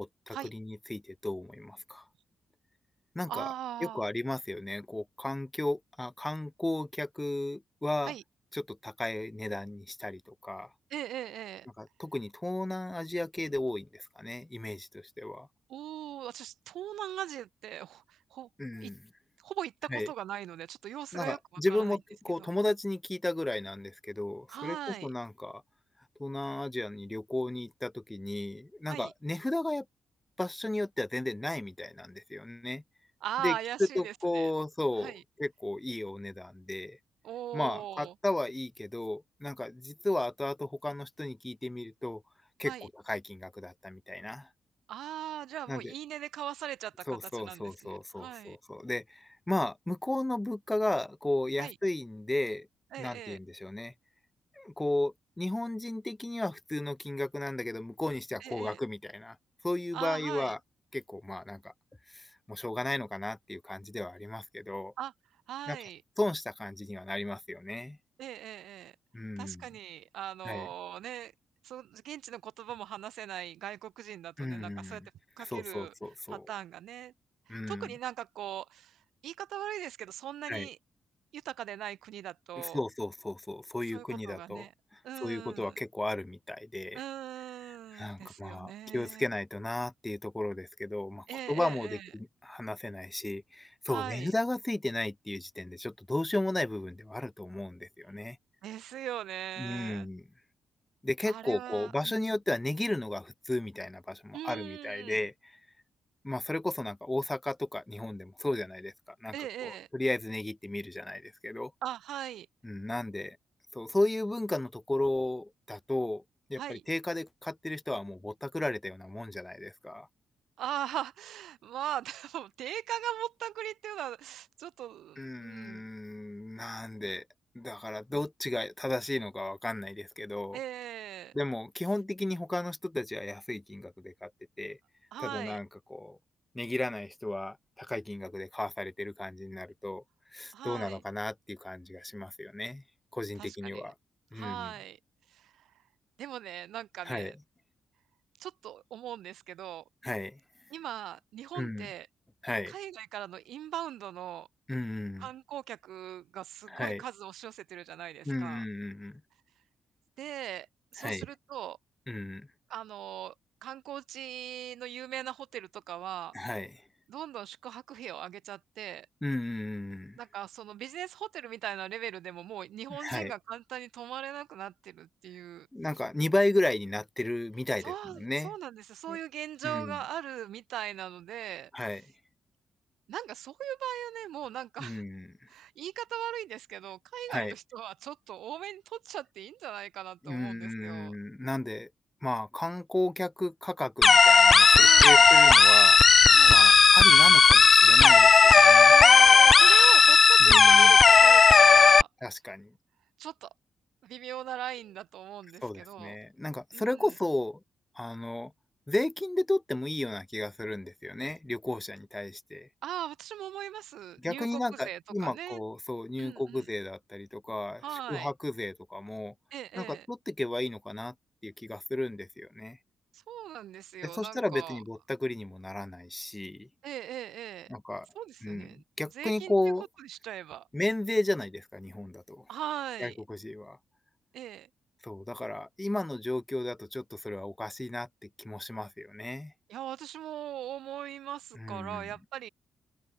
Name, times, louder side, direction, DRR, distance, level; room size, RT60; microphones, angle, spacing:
voice 1, 0.0-2.0 3.1-3.4 3.8-8.1 8.5-10.7 11.8-15.5 18.6-19.0 19.9-20.1 21.1-25.6 26.2-29.8 30.4-32.8 33.4-37.0 37.5-42.2 42.6-44.5 45.7-45.9 47.1-52.7 53.0-53.9 54.6-59.4 59.6-60.6 60.9-61.7 62.1-64.9 65.7-65.8 66.2-68.0 69.1-69.6 70.4-70.7 74.4-75.1 75.4-76.5 77.5-77.9 80.5-80.7 82.6-84.7 85.2-87.0 87.9-98.4 99.6-100.2 101.0-105.6 106.2-108.9 109.2-109.3 109.6-111.7 112.6-113.4 113.7-116.2 116.5-120.1 125.2-127.2 127.5-130.6 131.3-134.3 134.6-134.8 135.2-136.2 136.5-140.0 140.3-142.8 143.1-143.9 144.3-144.7 147.0-147.3 150.0-150.4 151.5-151.9 152.4-152.7 154.7-155.3 156.7-157.0 158.2-159.2 161.0-161.2 162.1-162.5 166.3-166.7 169.2-170.2 172.9-173.3 175.7-178.5 179.1-179.2 179.6-180.0 181.7-182.0 184.8-185.3 187.3-187.5 190.2-191.9 192.2-198.9 200.4-200.9 202.2-202.7 205.6-207.6 207.9-208.5 208.9-212.7 214.2-219.3 219.7-221.1 221.4-222.8 224.0-226.7 227.7-228.1 228.4-229.9 230.7-232.4 233.0-233.8 235.0-239.5 241.6-242.1, left 1 dB, 15° left, 6.6 m, -34 dB
voice 2, 3.3-4.1 8.0-8.2 10.9-11.7 15.7-18.5 18.8-18.9 19.4-21.4 21.7-22.0 22.4-22.5 24.5-25.1 28.9-29.1 33.2-34.5 35.0-35.2 37.2-38.1 42.7-42.9 44.9-48.6 51.6-51.7 52.9-53.4 58.4-58.8 59.9-60.5 65.0-65.1 65.5-66.0 68.2-69.0 69.4-71.3 71.6-75.0 75.4-75.9 76.3-77.1 77.5-79.0 79.2-80.8 81.3-82.8 83.9-84.7 85.0-85.7 86.9-89.3 91.3-92.1 93.9-94.3 98.6-100.1 101.3-102.3 104.3-105.3 109.3-109.9 111.8-112.5 116.6-116.8 120.6-125.9 130.5-131.3 135.1-135.6 140.5-141.0 143.4-143.9 144.3-145.0 145.3-145.7 146.2-147.4 148.4-149.8 150.7-152.1 152.7-154.5 155.2-158.6 160.2-160.7 160.9-161.8 162.7-163.3 163.6-166.4 167.1-169.1 170.2-175.7 177.8-181.7 183.1-185.0 185.5-191.1 194.7-195.4 196.3-196.7 198.9-202.1 203.2-203.5 204.0-206.2 206.7-207.0 212.8-215.6 216.2-216.7 217.8-218.3 219.5-220.1 223.1-224.8 226.8-227.7 228.2-228.8 229.1-229.5 230.0-230.7 232.5-233.1 234.3-234.7 239.7-242.5, right 12 dB, 80° right, 3.7 m, -40 dB
sound 1, 194.0-202.0, left 5 dB, 45° left, 0.3 m, -16 dB
open air
cardioid pair, 65°, 0 cm